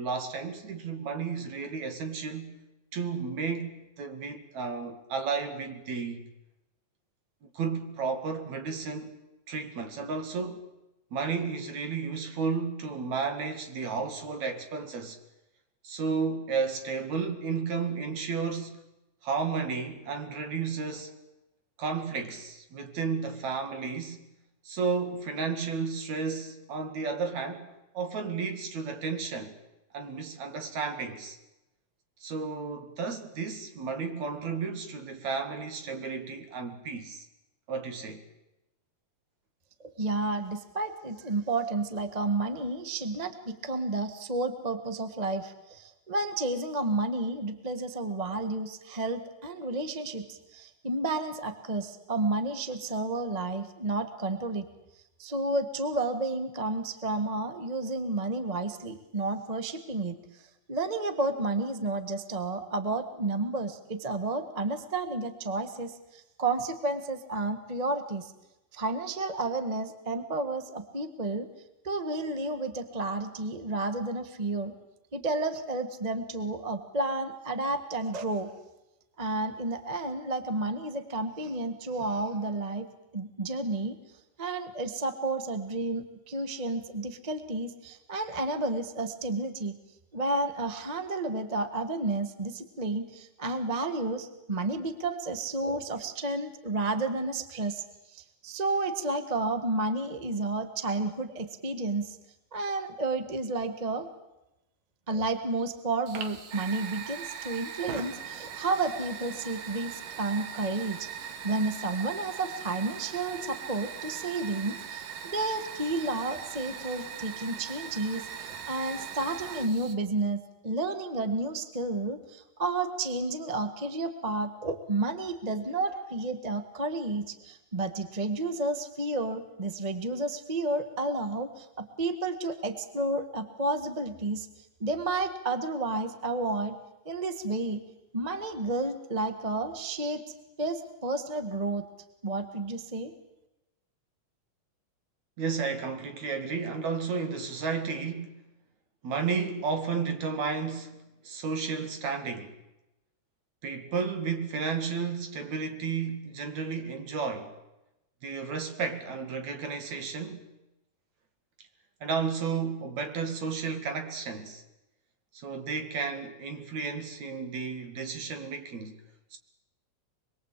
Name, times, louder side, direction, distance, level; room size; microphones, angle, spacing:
voice 1, 0.0-2.5 2.9-6.3 7.4-9.1 9.5-10.7 11.1-15.2 15.8-18.8 19.2-21.1 21.8-24.2 24.6-29.6 29.9-31.4 32.2-37.3 37.7-38.2 145.4-148.5 149.0-151.0 151.2-152.6 153.6-157.6 158.2-160.4 162.0-164.6 165.3-169.0 169.3-169.4, right 5 dB, 60° right, 3.3 m, -33 dB
voice 2, 40.0-54.7 55.2-60.2 60.7-68.3 68.7-71.5 71.8-74.7 75.1-78.5 79.2-82.9 83.1-83.9 84.4-89.8 90.1-97.8 98.1-102.2 102.5-104.1 105.1-111.1 111.4-134.5 134.8-136.8 137.0-137.8 138.1-140.2 140.6-141.8 142.2-143.1, right 2 dB, 25° right, 0.8 m, -31 dB
Fire, 106.1-119.9, right 7 dB, 85° right, 3.3 m, -40 dB
25.5 x 22.0 x 8.4 m
omnidirectional pair, 3.8 m